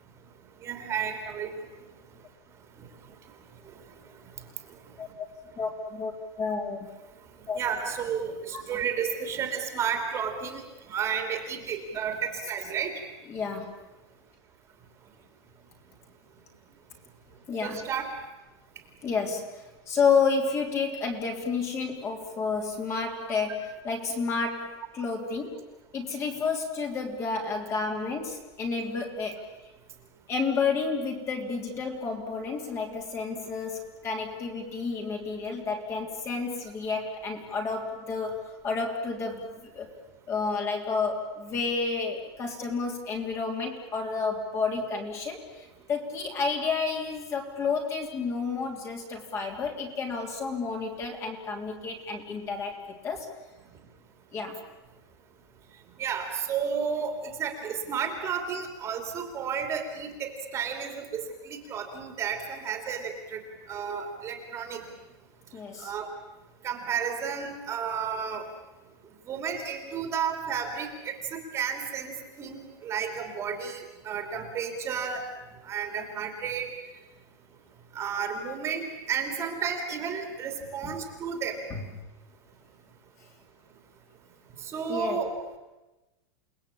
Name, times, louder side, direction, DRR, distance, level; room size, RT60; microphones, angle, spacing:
voice 1, 0.6-1.6 7.5-10.6 10.9-12.9 17.6-18.1 56.0-63.4 63.7-64.8 65.8-66.1 66.6-68.5 69.3-75.2 75.7-76.7 77.9-81.6 84.6-85.3, right 7 dB, 20° right, 5 dB, 3.0 m, -32 dB
voice 2, 5.6-6.1 6.4-6.8 7.5-7.6 8.7-8.8 13.3-13.7 17.5-17.9 19.0-25.6 25.9-29.5 30.3-39.9 40.3-53.3 54.3-54.6 65.5-65.9 80.8-81.0 81.7-81.8 84.9-85.2, left 4 dB, 20° left, 2 dB, 3.2 m, -30 dB
29.0 x 19.5 x 8.8 m, 1.1 s
supercardioid pair, 170°, 14 cm